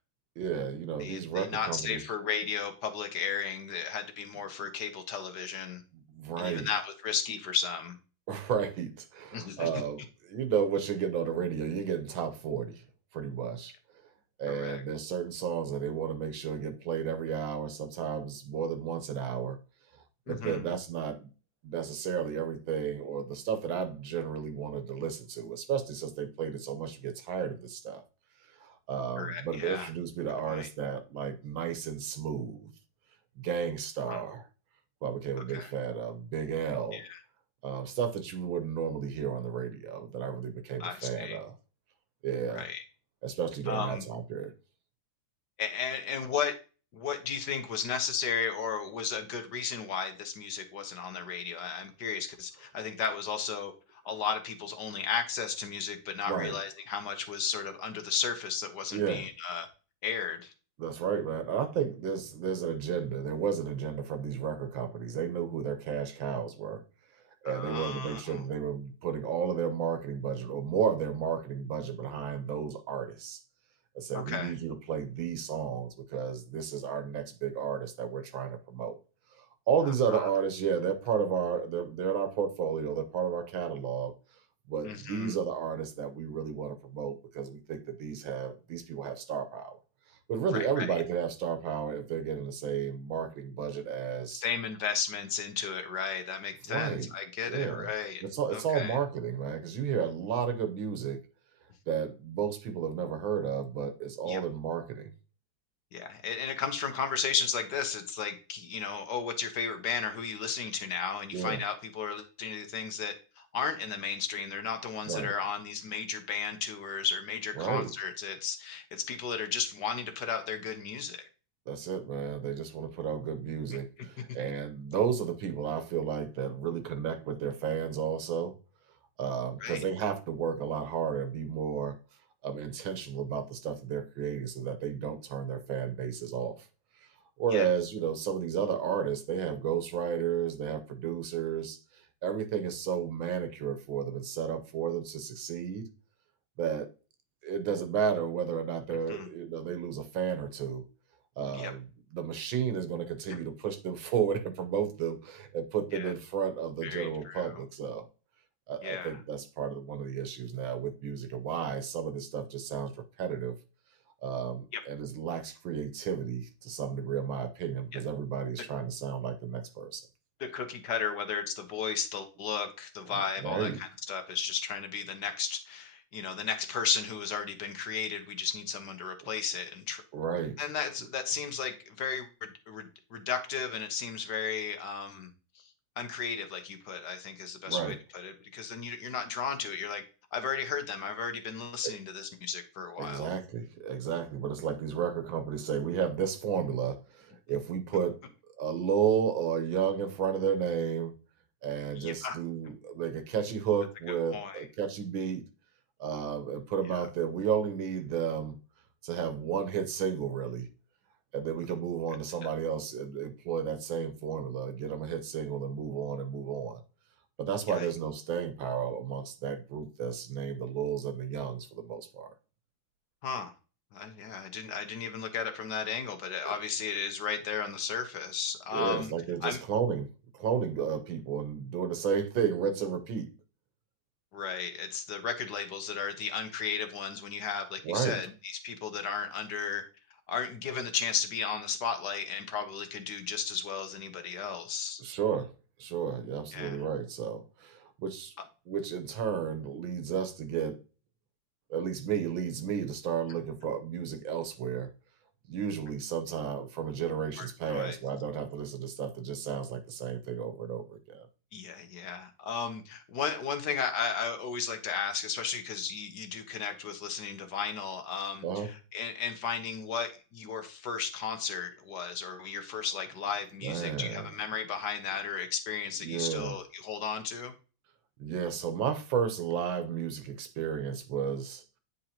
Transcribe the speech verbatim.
Yeah, you know, They these they record not safe companies. for radio, public airing, it had to be more for cable television, and even Right. that was risky for some. Right. Um, you know what you're getting on the radio, you're getting top forty pretty much. And Correct. there's certain songs that they wanna make sure get played every hour, sometimes more than once an hour, but then Mhm. that's not necessarily everything or the stuff that I generally wanted to listen to, especially since they played it so much, you get tired of this stuff. Um, Correct, but it yeah. introduced me to Good point. artists that like Nice and Smooth, Gang Uh-huh. Starr, who I became a big Okay. fan of, Big L, Yeah. uh, stuff that you wouldn't normally hear on the radio that I really became a I fan see. of. Yeah, Right. especially during that Um time period. A and and what what do you think was necessary or was a good reason why this music wasn't on the radio? I I'm curious 'cause I think that was also a lot of people's only access to music, but not Right. realizing how much was sort of under the surface that wasn't Yeah. being, uh, aired. That's right, man. I think there's there's an agenda. There was an agenda from these record companies. They knew who their cash cows were, and they wanted to make sure Oh. that they were putting all of their marketing budget or more of their marketing budget behind those artists and said, "We Okay. need you to play these songs because this is our next big artist that we're trying to promote." All these other Uh-huh. artists, yeah, they're part of our they're they're in our portfolio, they're part of our catalog, but these Mhm. are the artists that we really wanna promote because we think that these have these people have star power. But really, Right, everybody right. can have star power if they're getting the same marketing budget as Same investments into it, right, that makes sense. Right, I get it, yeah. right. It's all it's all Okay. marketing, man, 'cause you hear a lot of good music that most people have never heard of, but it's Yep. all in marketing. Yeah, and and it comes from conversations like this, it's like, you know, "Oh, what's your favorite band or who are you listening to now?" And you find Yeah. out people are listening to things that aren't in the mainstream, they're not the ones that Right. are on these major band tours or major Right. concerts, it's it's people that are just wanting to put out their good music. That's it, man. They just wanna put out good music, and those are the people I feel like that really connect with their fans also, um, 'cause Right. they have to work a lot harder and be more, um, intentional about the stuff that they're creating so that they don't turn their fan bases off. Whereas, Yes. you know, some of these other artists, they have ghostwriters, they have producers, everything is so manicured for them and set up for them to succeed that it doesn't matter whether or not they're Mhm. you know, they lose a fan or two, Yep. um, the machine is gonna continue to push them forward and promote them and put them Yeah. in front of the Very general true. public, so I I Yeah. think that's part of one of the issues now with music and why some of this stuff just sounds repetitive, um, Yep. and it lacks creativity to some degree, in my opinion, Yep. because everybody is The trying to sound like the next person. the cookie cutter, whether it's the voice, the look, the vibe, all that Right. kind of stuff, is just trying to be the next you know, the next person who has already been created, we just need someone to replace it and tr Right. and that's that seems like very red red reductive, and it seems very, um, uncreative, like you put, I think is the best way Right. to put it, because then you you're not drawn to it, you're like, "I've already heard them, I've already been E listening to this music for a while." Exactly, exactly, but it's like these record companies say, "We have this formula. If we put a Lil or Young in front of their name and Yeah. just do like a catchy That's hook a good with a point. catchy beat, um, and put 'em Yeah. out there, we only need them to have one hit single really, and then we can move on to somebody else and employ that same formula, get 'em a hit single and move on and move on." But that's why there's no Yikes. staying power amongst that group that's named the Lils and the Youngs for the most part. Huh. Uh, yeah, I didn't I didn't even look at it from that angle, but it obviously, it is right there on the surface. Yeah, it's Um, like they're just I'm cloning cloning, uh, people and doing the same thing, rinse and repeat. Right, it's the record labels that are the uncreative ones when you have, like you Right. said, these people that aren't under aren't given the chance to be on the spotlight and probably could do just as well as anybody else. Sure, sure, you're absolutely Yeah. right, so which Uh which in turn leads us to get at least me, leads me to start looking for music elsewhere, usually sometime from a More generation's past where I choice. don't have to listen to stuff that just sounds like the same thing over and over again. Yeah, yeah, um, one one thing I I I always like to ask, especially 'cause you you do connect with listening to vinyl, um, Uh-huh. and and finding what your first concert was or your first, like, live music, do you have a Man. memory behind that or experience that you Yeah. still you hold on to? Yeah, so my first live music experience was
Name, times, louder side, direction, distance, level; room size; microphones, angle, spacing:
voice 1, 0.4-2.0 5.9-6.7 8.3-12.8 13.1-13.7 14.4-19.6 20.3-21.3 21.6-28.0 28.6-32.7 33.4-34.5 35.0-37.0 37.6-41.5 42.2-42.6 43.2-44.5 56.3-56.6 58.9-59.3 60.8-66.8 67.4-73.4 73.9-79.0 79.4-84.1 84.7-89.8 90.3-94.4 96.7-97.1 97.4-97.9 98.2-101.2 101.9-105.1 111.3-111.6 115.1-115.3 117.6-117.9 121.7-128.6 129.2-131.9 132.4-136.7 137.4-141.8 142.2-145.9 146.6-146.9 147.4-150.8 151.4-158.1 158.7-162.9 163.2-163.6 164.2-170.1 173.1-173.8 180.1-180.6 187.7-187.9 191.8-191.9 193.0-198.2 198.6-201.2 201.6-205.4 206.0-208.6 209.0-210.7 211.3-216.8 217.4-222.3 226.4-226.5 228.7-230.1 230.3-233.3 237.8-238.2 245.0-245.5 245.8-248.3 248.7-250.8 251.7-254.9 255.5-261.3 268.4-268.7 273.6-274.3 276.0-276.5 278.2-281.6, right 8 dB, 85° right, 1.6 m, -32 dB
voice 2, 1.0-5.8 6.4-8.0 9.3-9.7 14.5-14.8 20.3-20.6 29.2-29.9 30.5-30.7 34.1-34.2 35.5-35.7 36.9-37.2 40.8-41.4 42.5-42.8 43.7-44.0 45.6-46.5 46.9-59.7 60.0-60.5 67.4-68.4 74.1-74.5 80.1-80.3 84.8-85.4 90.5-90.9 94.3-98.2 98.5-99.0 104.2-104.4 105.9-121.3 129.6-129.8 137.5-137.7 149.1-149.3 151.5-151.7 153.3-153.4 155.9-156.1 156.8-157.6 158.8-159.2 164.7-164.8 170.4-180.0 180.6-185.3 186.0-190.0 190.3-193.3 201.9-202.4 204.3-204.6 206.9-207.0 217.7-217.9 223.2-223.5 223.9-229.1 229.4-229.6 234.3-239.8 240.3-245.0 246.5-246.8 257.4-258.0 261.5-277.5, left 6 dB, 65° left, 1.4 m, -34 dB
9.6 x 3.9 x 2.8 m
omnidirectional pair, 2.1 m